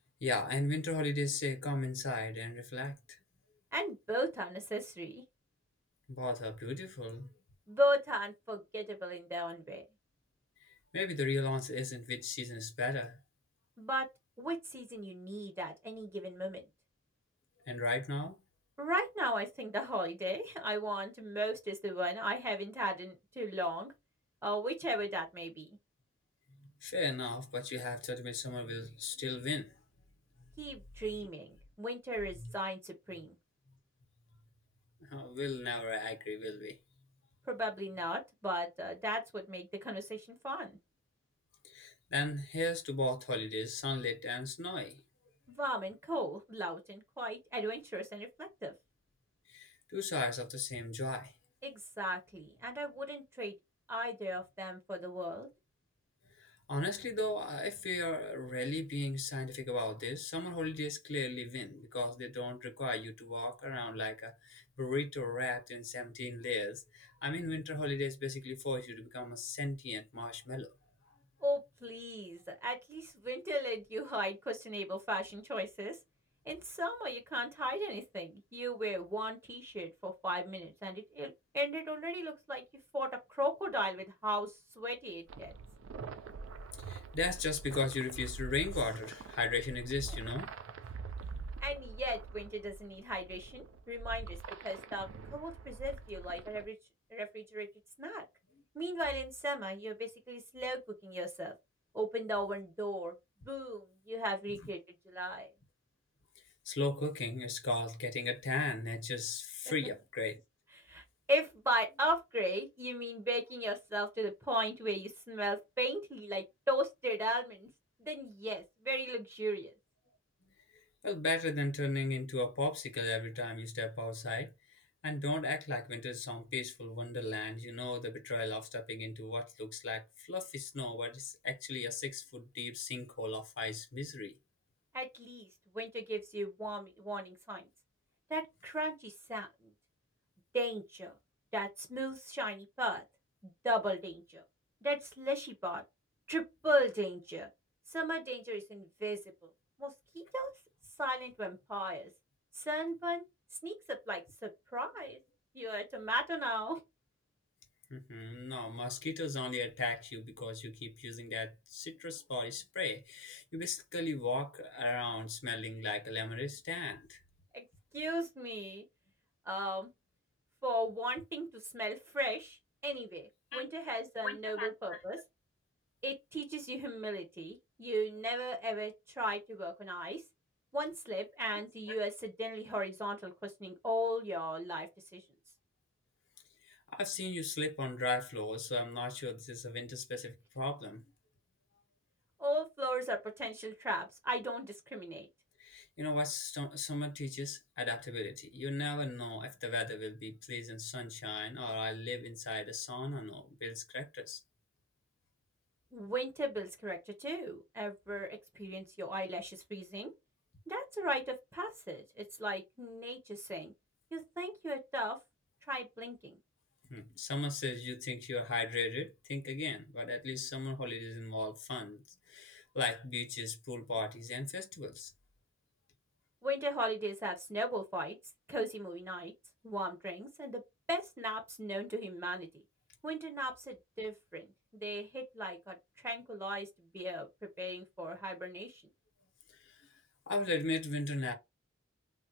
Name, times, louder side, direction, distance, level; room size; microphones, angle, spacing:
voice 1, 0.2-3.2 6.1-7.3 10.6-13.2 17.7-18.4 26.8-29.8 32.4-32.5 35.0-36.8 41.6-45.0 49.5-51.3 56.4-70.7 71.1-71.2 86.8-90.5 106.6-110.4 120.7-134.3 157.9-167.2 173.5-173.7 174.2-175.0 181.5-181.6 186.7-191.0 195.6-204.4 216.9-225.1 239.6-239.8 240.3-241.3, left 3 dB, 70° left, 0.8 m, -37 dB
voice 2, 3.7-5.2 7.7-9.8 13.8-14.1 14.4-16.6 18.8-23.9 24.4-25.8 30.6-31.5 31.8-33.4 37.5-40.8 45.5-48.7 51.6-53.5 53.9-55.5 71.4-76.0 76.5-82.6 82.9-85.5 91.6-94.4 94.6-96.8 97.1-97.7 98.0-98.2 98.7-101.5 101.9-103.1 103.4-104.8 105.1-105.5 110.9-117.7 118.0-119.7 134.9-135.5 135.7-137.7 138.3-139.7 140.5-141.1 141.5-143.0 143.4-144.4 144.8-145.8 146.3-147.5 147.9-149.2 149.8-150.5 151.0-152.1 152.5-153.2 153.6-155.2 155.5-156.8 167.5-167.6 167.9-168.8 169.5-169.9 170.6-172.6 172.8-175.2 176.0-180.2 180.7-184.9 185.1-185.2 192.4-195.3 205.9-210.1 210.7-213.7 214.1-215.2 215.7-216.4 226.4-228.2 228.5-229.3 229.6-230.6 230.9-232.5 233.0-235.8 236.0-236.7 236.9-237.3 237.6-238.8, equal, 10° right, 0.6 m, -37 dB
sound 1, 85.3-96.7, right 4 dB, 85° right, 0.4 m, -45 dB
3.5 x 2.1 x 2.8 m
head